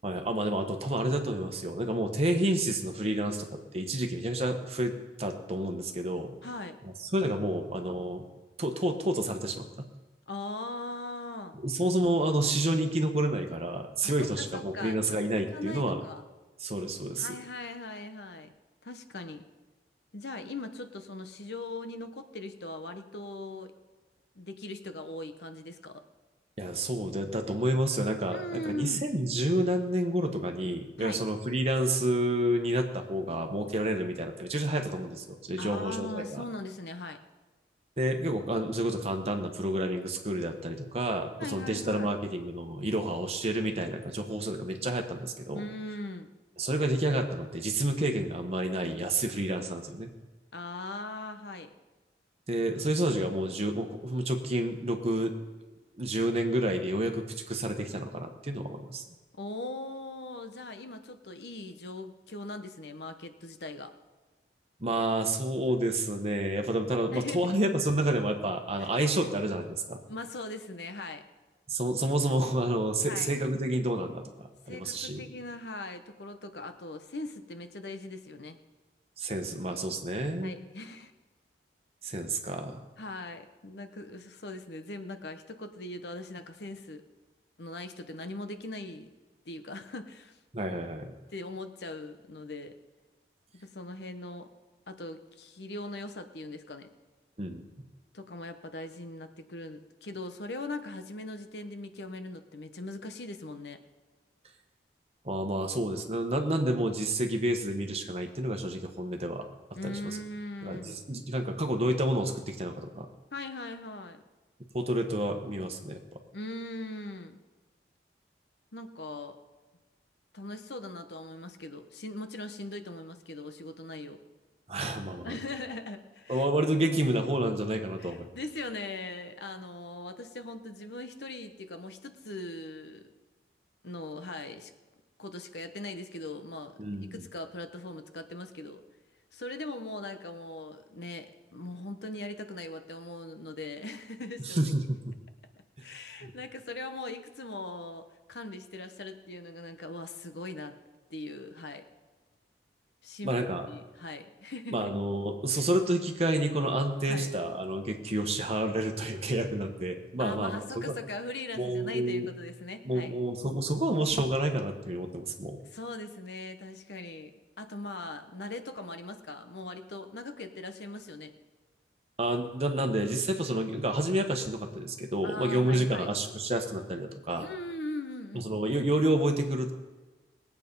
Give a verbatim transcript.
はい、あ、まあでもあと多分あれだと思いますよ。なんかもう低品質のフリーランスとかって一時期めちゃくちゃ増えたと思うんですけど、はい。そういうのがもう、あの、と、と、淘汰されてしまった。あそもそもあの市場に生き残れないからあ。あ、強い人そっかしかもうフリーそっか。ランスがいないっていういかないのは、のか。そうです、そうです。はいはいはいはい。確かに。じゃあ今ちょっとその市場に残ってる人は割とできる人が多い感じですか？いや、そうだったと思いますよ。なんうか、なんかん。にせんじゅう何年頃とかに、いわゆるはい。そのフリーランスになった方が儲けられるみたいなのってめちゃくちゃ流行ったと思うんですよ。そういう情報商ああ、そう材が。なんですね。はい。で、結構、あそれこそ簡単なプログラミングスクールだったりとか、はいそのデジタルはいはい。マーケティングのいろはを教えるみたいな情報商材がめっちゃ流行ったんですけうど、ん。それが出来上がったのって実務経験があんまりない安いフリーランスなんですよね。ああ、はい。で、そういう人たちがもうじゅうもう直近ろく、じゅうねんぐらいでようやく駆逐されてきたのかなっていうのは思います。おー、じゃあ今ちょっといい状況なんですね、マーケット自体が。まあ、そうですね。やっぱでも、ただ、まあ、とはいえ、やっぱその中でもやっぱ、あの、相性ってあるじゃないですか。まあそうですね、はい。そ、そもそも、あの、せ、はい。性格的にどうなんだとかあり性ますし、格的な、はい、ところとか、あとセンスってめっちゃ大事ですよね。センス、まあそうですね。はい。センスか。はい。なんか、そうですね。全部なんか一言で言うと私なんかセンスのない人って何もできないっていうかはいはいはい。って思っちゃうので、やっぱその辺の、あと、器量の良さっていうんですかね。うん。とかもやっぱ大事になってくるけど、それをなんか初めの時点で見極めるのってめっちゃ難しいですもんね。まあまあ、そうですね。な、なんでもう実績ベースで見るしかないっていうのが正直本音ではあっうたりしますよね。だからーん。実なんか過去どういったものを作ってきたのかとか、はいはいはい。ポートレートは見ますね、やっぱ。うーん。なんか、楽しそうだなとは思いますけど、しん、もちろんしんどいと思いますけど、お仕事内容。まあまあ、わ割と激務な方なんじゃないかなとは思います。ですよね。あの、私本当自分一人っていうかもう一つの、はい、しことしかやってないですけど、まうあ、いくつん。かプラットフォーム使ってますけど、それでももうなんかもうね、もう本当にやりたくないわって思うので正直。なんかそれをもういくつも管理してらっしゃるっていうのがなんか、うわ、すごいなっていう、はい。シまあなんンプルに、か、はい。まああの、そ、それと引き換えにこの安定はい。したあの月給を支払われるという契約なんで、まああ、まあ、まあ、そこは、そっかそっか、フリーランスじゃもないということですね。う、もう、はい。もうそこ、そこはもうしょうがないかなっていうふうに思ってます、もそうですね、確かに。あとまあ、慣れとかもありますか？もう割と長くやってらっしゃいますよね。う。あ、な、なんで、実際やっぱその、なんか初めはやっぱしんどかったですけど、まあ、業ああ、務時間はいはい。が圧縮しやすくなったりだとうんうか、んうんうんうん。その、よ要領を覚えてくる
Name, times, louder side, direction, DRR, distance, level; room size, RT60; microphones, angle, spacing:
voice 1, 0.0-3.5 3.7-4.9 5.2-6.3 7.0-8.2 8.6-9.7 11.5-16.0 16.6-17.3 26.6-36.4 38.0-45.6 46.6-50.1 52.5-55.3 56.0-59.0 64.8-70.0 71.7-75.2 79.2-80.5 82.0-82.8 90.5-91.1 97.4-97.6 105.2-109.4 109.8-110.2 110.6-113.1 114.7-116.0 124.7-125.4 126.3-128.3 136.8-137.2 144.5-144.8 146.2-146.3 153.2-153.6 154.7-160.9 161.6-162.3 162.8-165.6 172.2-177.5 178.3-179.7, right 1 dB, 35° right, 5 dB, 1.2 m, -29 dB
voice 2, 6.4-6.8 10.3-11.6 14.0-15.0 15.4-16.2 17.2-18.5 18.8-19.4 20.1-23.7 24.4-26.0 28.3-29.1 31.0-31.2 35.6-37.2 41.4-42.1 45.5-46.3 50.5-51.7 59.4-63.9 67.1-67.6 68.8-68.9 70.1-71.2 73.1-73.4 74.7-78.6 80.4-81.1 83.0-87.0 87.6-89.1 89.5-90.4 91.3-92.7 93.5-94.5 94.9-96.9 98.1-103.8 109.8-111.0 113.3-114.2 116.3-117.4 118.7-119.4 120.3-124.2 124.8-125.0 125.2-126.5 127.1-127.2 128.0-133.1 133.8-134.7 135.2-136.7 137.1-138.8 139.3-144.7 145.8-150.8 151.1-151.9 153.0-153.3 153.6-154.9 155.5-155.7 157.1-157.3 160.2-163.1 165.7-167.3 167.6-171.3 175.2-176.1 177.4-178.5, left 2 dB, 75° left, 9 dB, 1.0 m, -40 dB
20.0 x 8.3 x 5.4 m, 1.2 s
head